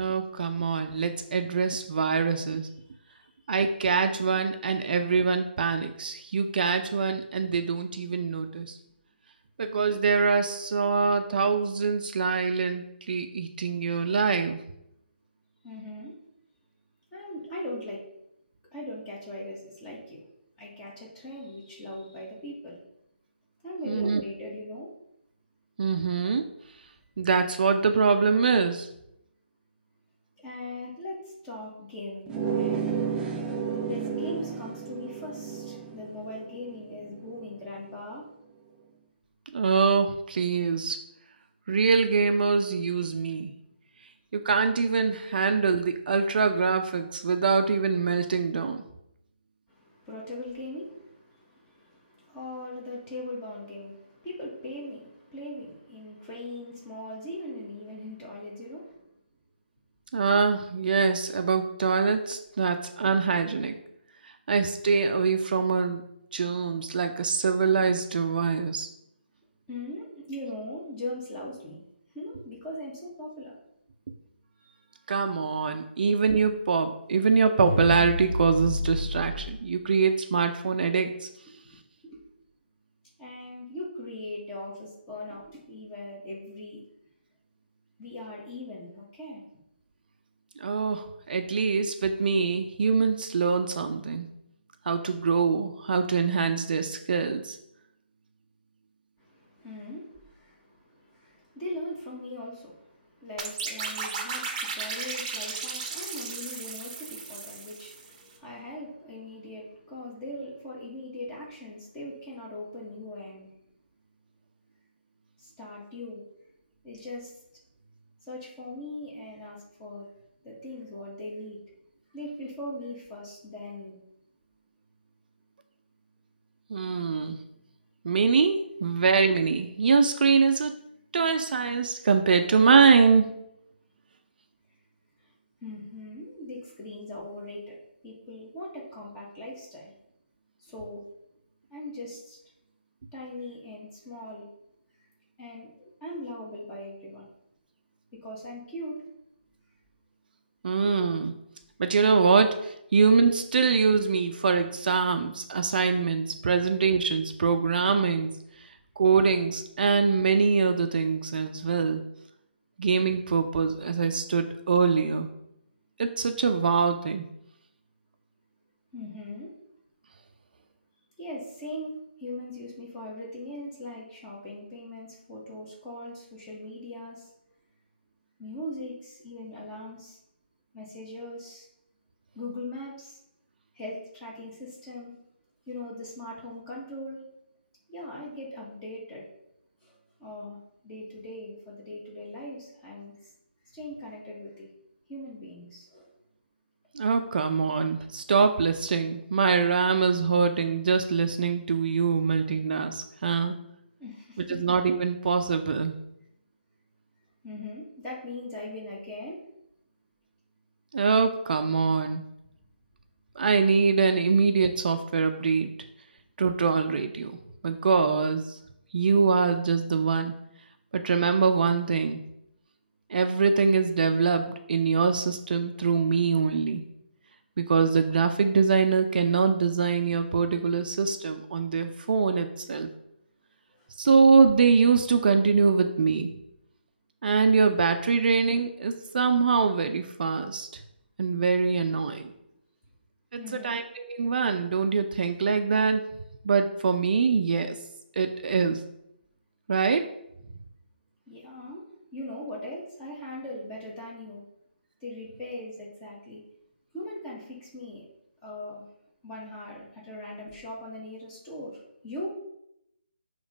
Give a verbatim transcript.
Oh, come on, let's address viruses. I catch one and everyone panics. You catch one and they don't even notice. Because there are so thousands silently eating your life. Mm-hmm. And I don't like, I don't catch viruses like you. I catch a trend which loved by the people. I'm very Mm-hmm. updated, you know. Mm-hmm. That's what the problem is. And let's talk gaming. And the best games comes to me first. That mobile gaming is booming, grandpa. Oh, please. Real gamers use me. You can't even handle the ultra graphics without even melting down. Portable gaming or the table-bound gaming. People pay me, play me in trains, malls, even in even in toilets, you know. Ah, yes, about toilets, that's unhygienic. I stay away from our germs like a civilized virus. Hmm. You know, germs loves me. Hmm? Because I'm so popular. Come on, even your pop, even your popularity causes distraction. You create smartphone addicts. And you create the office burnout even every we are even, okay? Oh, at least with me, humans learn something. How to grow, how to enhance their skills. Hmm. They learn from me also. Like language hacks, tutorials, life hacks. I'm a mini university for them, which I help immediate cause they will for immediate actions. They cannot open you and start you. They just search for me and ask for the things what they need. They prefer me first than Hmm. Mini? Very mini. Your screen is a toy size compared to mine. hmm big screens are overrated. People want a compact lifestyle. So I'm just tiny and small and I'm lovable by everyone because I'm cute. Hmm. But you know what? Humans still use me for exams, assignments, presentations, programmings, codings, and many other things as well. Gaming purpose, as I stood earlier. It's such a wow thing. hmm Yes, same. Humans use me for everything else like shopping, payments, photos, calls, social medias, musics, even alarms, messages, Google Maps, health tracking system, you know, the smart home control. Yeah, I get updated uh, day to day for the day to day lives. I'm s- staying connected with the human beings. Oh, come on. Stop listening. My RAM is hurting just listening to you multitask, huh? Which is not even possible. hmm That means I win again. Oh, come on. I need an immediate software update to tolerate you because you are just the one. But remember one thing, everything is developed in your system through me only because the graphic designer cannot design your particular system on their phone itself. So they used to continue with me. And your battery draining is somehow very fast and very annoying. It's a hmm time taking one, don't you think like that? But for me, yes, it is. Right? Yeah, you know what else? I handle better than you. The repairs exactly. Human can fix me uh, one hour at a random shop on the nearest store. You?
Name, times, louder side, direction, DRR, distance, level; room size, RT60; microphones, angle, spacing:
voice 1, 0.0-2.7 3.5-8.8 9.6-14.6 23.8-24.2 25.8-26.4 27.2-28.9 39.5-41.0 41.7-43.5 44.3-48.8 60.1-63.7 64.2-66.0 66.3-68.9 75.1-81.3 90.6-94.3 94.9-97.6 126.7-127.4 128.0-130.7 131.1-133.3 150.6-151.3 151.8-158.3 159.0-162.0 162.8-165.3 166.0-167.2 196.9-203.5 204.5-205.9 210.9-212.2 213.4-215.7 216.4-217.4 217.6-218.6 218.9-220.3 220.9-222.2 223.1-226.8 227.6-232.9 234.0-236.3 237.2-240.8 241.2-242.3 243.5-246.0 246.4-247.8 248.2-248.8 249.7-250.0, right 5 dB, 50° right, 6 dB, 0.6 m, -24 dB
voice 2, 15.6-16.1 17.1-18.1 18.7-20.2 20.6-22.8 23.6-24.9 30.4-32.9 33.1-33.3 33.7-38.2 49.7-59.0 69.7-71.8 72.1-73.5 74.6-74.7 81.5-81.6 82.0-82.2 83.2-86.9 88.0-89.4 99.2-113.5 115.4-116.2 116.8-117.3 118.3-120.1 120.4-121.6 122.1-124.0 135.6-137.8 138.0-139.9 140.6-141.0 141.7-142.4 143.1-144.5 145.4-147.3 148.2-149.0 168.9-169.5 171.2-171.9 172.2-177.3 178.4-180.2 180.7-181.7 182.4-183.2 183.7-185.1 185.7-187.2 187.9-189.2 189.8-189.9 190.2-190.6 190.8-193.1 193.7-194.7 195.1-196.1 204.0-204.6 207.4-209.4 233.7-233.9 243.4-243.8 251.3-251.8 252.1-254.4 255.0-256.4 256.9-258.1 258.4-258.9 259.2-262.3, left 1 dB, 15° left, -4 dB, 1.7 m, -40 dB
sound 1, 32.3-37.5, right 7 dB, 10° right, 0.6 m, -32 dB
sound 2, 77.7-79.5, left 2 dB, 70° left, 0.8 m, -30 dB
sound 3, 103.4-108.2, right 5 dB, 30° right, 1.0 m, -35 dB
7.0 x 3.2 x 5.1 m, 0.78 s
hypercardioid pair, 160°, 6 cm